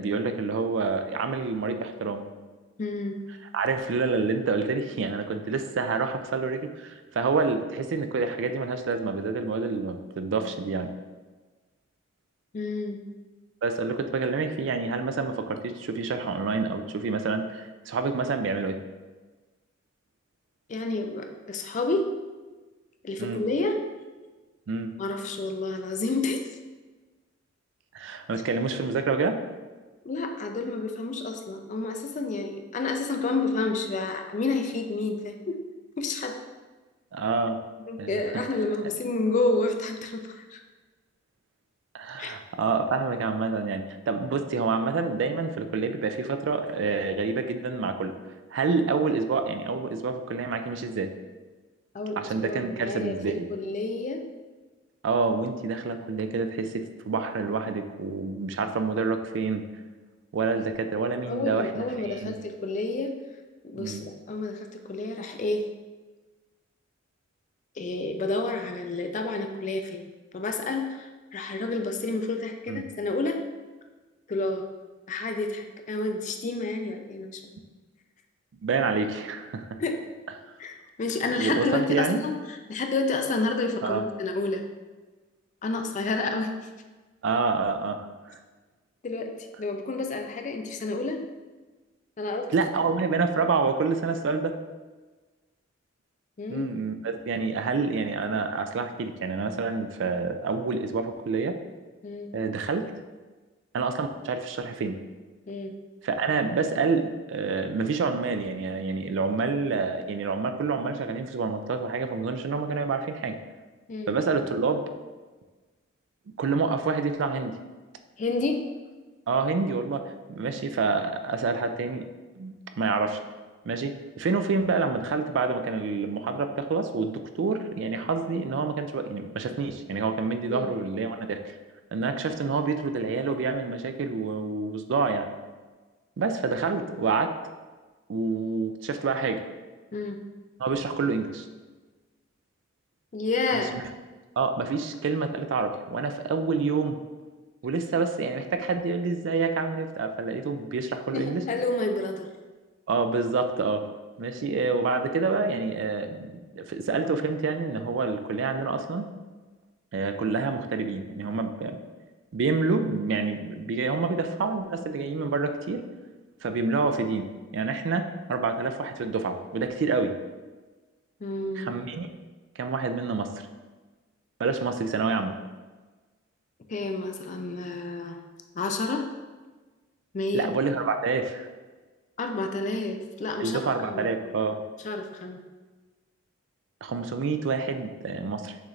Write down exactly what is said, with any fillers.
بيقول لك اللي هو عامل المريض باحترام. إمم. عارف لولا اللي أنت قُلت لي يعني أنا كنت لسه هاروح أكسر له رجله، فهو ال تحسّي إن كل الحاجات دي ما لهاش لازمة، بالذات المواد اللي ما بتضّافش دي يعني. إمم. بس اللي كنت باكلّمِك فيه يعني هل مثلًا ما فكّرتيش تشوفي شرح أونلاين أو تشوفي مثلًا صحابِك مثلًا بيعملوا إيه؟ يعني ب أصحابي اللي في إمم. الكُلّية؟ ما إمم. أعرفش والله العظيم ما بيتكلّموش في المذاكرة وكده؟ لأ، دول ما بيفهموش أصلًا، هُم أساسًا يعني أنا أساسًا كمان ما بافهمش، فمين هيفيد مين فاهم؟ ما فيش حد. آه. إحنا اللي محبوسين من جوّه وافتح أنت اللي برّه. آه، فاهمِك عامةً يعني. طَب بُصّي، هو عامةً دايمًا في الكُلّية بيبقى في فترة آآ غريبة جدًا مع كُلّه. هل أول أسبوع يعني أول أسبوع في الكُلّية معاكِ مشي إزاي؟ أول عشان ده أسبوع كان كارثة معايا بالنسبة في لي. الكُلّية آه، وأنتِ داخلة الكُلّية كده تحسّي في بحر لوحدِك ومش عارفة المُدرّج فين ولا الدكاترة ولا مين ده أول وإحنا أول ما دخلت فين. الكُلّية بُص بقى، إمم. أول ما دخلت الكُلّية راح إيه آآ بادوّر على ال طبعًا الكُلّية فين، فباسأل راح الراجل بَص لي من فوق لتحت كده إمم. سَنة أولى؟ قُلت له آه، راح قعد يضحك، أنا دي شتيمة يعني والّا إيه أنا مش فاهمة. باين عليكِ. ماشي، أنا لحد واتبسطتِ دلوقتي أصلًا يعني؟ لحد دلوقتي أصلًا النهارده بيفكّروني آه. بسَنة أولى، أنا قصيّرة أوي. آه، آه، آه. دلوقتي لمّا باكون باسأل على حاجة أنتِ في سَنة أولى؟ أنا قربت لأ أتخرّج. والله بقينا في رابعة، هو كل سَنة السؤال ده؟ إمم، إمم. إمم. بس يعني هل يعني أنا أصل هاحكي لِك، يعني أنا مثلًا في أول أسبوع في الكُلّية إمم. آآ دخلت، أنا أصلًا ما كنتش عارف الشرح فين. إمم. فأنا باسأل آآ ما فيش عُمّال، يعني يعني العُمّال يعني العُمّال كل العُمّال شغّالين في سوبر ماركتات وحاجة، فما أظنش إن هم كانوا هيبقوا عارفين حاجة. إمم. فباسأل الطلاب كل ما أوقّف واحد يطلع هندي. هندي؟ آه، هندي والله. ماشي، فأسأل حد تاني ما يعرفش. ماشي، فين وفين بقى لمّا دخلت بعد ما كان المحاضرة بتخلص والدكتور يعني حظي إن هو ما كانش ب يعني ما شافنيش، يعني هو كان مدّي إمم. ضهره ليّا وأنا داخل. لإن أنا اكتشفت إن هو بيطرد العيال وبيعمل مشاكل و وصداع يعني. بس، فدخلت وقعدت واكتشفت بقى حاجة. إمم. هو بيشرح كُلّه English. ياه! ماشي، ما ف آه، ما فيش كلمة اتقالت عربي وأنا في أول يوم ولسه بس يعني محتاج حد يقول لي إزيك عامل إيه بتاع، فلقيته بيشرح كُلّه English. hello my brother. آه، بالضبط آه. ماشي، آآ وبعد كده بقى يعني آآ ف سألت وفهمت يعني إن هو الكُلّية عندنا أصلًا آآ كُلّها مغتربين، يعني هم ب بيملوا يعني بي هم بيدفّعوا للناس اللي جايين من برّه كتير، فبيملوها وافدين. يعني إحنا أربعة آلاف واحد في الدفعة وده كتير أوي. إمم. خمّني كام واحد منا مصري؟ بلاش مصري، ثانوية عامة. كام مثلًا عشرة؟ لأ، مِيّة؟ باقول لِك أربعة آلاف. أربعة آلاف لأ مش هاعرف الدفعة أربعة أخمّن، آلاف آه. مش هاعرف أخمّن. خمسمية واحد مصري.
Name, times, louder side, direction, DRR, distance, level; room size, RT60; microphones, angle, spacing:
voice 1, 0.0-2.3 3.5-10.9 13.6-18.8 23.2-23.4 24.7-24.9 27.9-29.4 37.1-37.6 38.0-38.1 41.9-48.1 48.5-51.1 52.2-53.5 55.0-59.6 60.3-62.4 63.7-64.0 72.7-72.9 78.6-79.6 81.4-82.2 83.8-84.0 87.2-88.4 92.5-94.6 96.5-101.6 102.3-102.9 103.7-105.0 106.0-113.4 114.1-114.8 116.4-117.5 119.3-122.0 122.4-123.2 123.7-131.5 131.9-135.3 136.2-137.4 138.1-139.4 140.6-141.5 143.5-143.8 144.4-147.0 147.6-151.4 152.9-153.9 154.2-159.1 159.9-161.8 162.3-165.8 166.4-167.3 167.5-170.1 171.6-172.1 172.6-173.4 174.4-175.4 180.3-181.5 183.4-184.6 186.8-188.6, right 4 dB, 65° right, 8 dB, 0.4 m, -28 dB
voice 2, 2.8-3.2 12.5-13.0 20.7-22.1 23.0-23.8 25.0-26.4 30.0-35.6 36.0-36.4 37.9-40.6 42.2-42.3 51.9-54.3 61.3-63.1 63.6-65.6 67.8-70.0 70.3-73.4 74.3-74.7 75.1-77.5 79.8-80.0 80.6-84.6 85.6-86.5 89.0-89.3 89.6-91.3 92.2-92.5 96.4-96.7 102.0-102.3 105.5-105.8 113.9-114.1 118.2-118.6 130.5-130.8 139.9-140.2 143.1-143.7 151.1-152.3 171.2-171.8 176.7-178.2 178.5-179.1 180.1-180.5 182.2-184.1 184.8-185.4, left 3 dB, 40° left, 5 dB, 0.4 m, -30 dB
6.3 x 2.5 x 3.2 m, 1.3 s
head